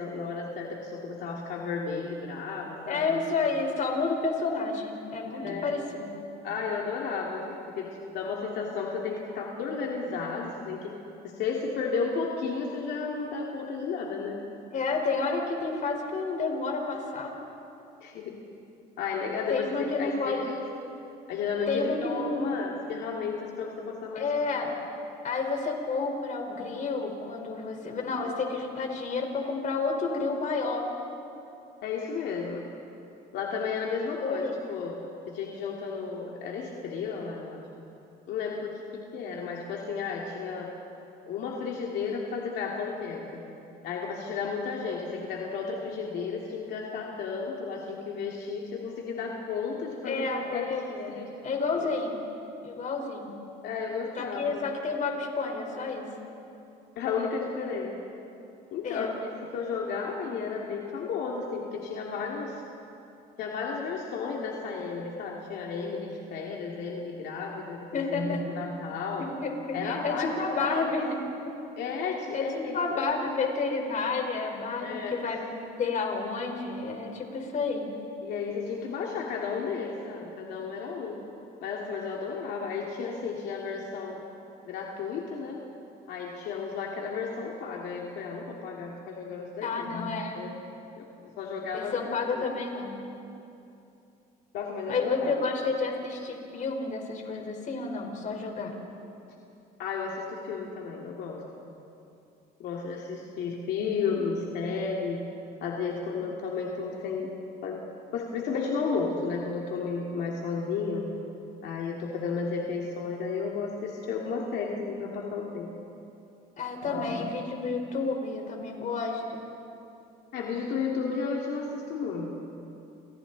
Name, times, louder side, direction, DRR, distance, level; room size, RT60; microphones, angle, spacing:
voice 1, 0.0-3.2 5.4-5.7 6.4-7.9 8.1-10.9 11.2-14.4 18.0-18.4 19.0-20.6 21.3-24.3 31.8-32.7 33.3-35.0 35.3-37.6 38.3-40.7 41.3-43.4 43.8-50.6 51.1-51.9 53.6-54.6 57.0-57.9 58.7-62.6 63.4-69.3 69.7-70.9 71.8-72.8 74.8-75.4 78.2-81.2 81.6-84.2 84.7-85.6 86.1-90.5 91.0-91.1 91.4-92.4 94.5-95.5 99.8-101.4 102.6-105.2 105.6-107.3 107.6-107.8 108.1-111.1 111.6-115.7 116.8-117.3 120.3-122.3, left 5 dB, 80° left, -2 dB, 2.5 m, -33 dB
voice 2, 2.9-6.1 14.7-17.3 19.5-20.5 21.7-22.6 24.1-24.7 25.2-30.9 34.2-34.5 50.0-52.2 52.6-53.3 54.2-56.1 58.8-59.1 67.9-68.4 69.2-71.2 71.4-71.6 72.3-77.9 89.6-90.5 91.7-93.0 94.9-98.7 116.6-119.4, left 4 dB, 50° left, 2 dB, 4.4 m, -30 dB
29.5 x 28.5 x 4.1 m, 2.8 s
cardioid pair, 110°, 17 cm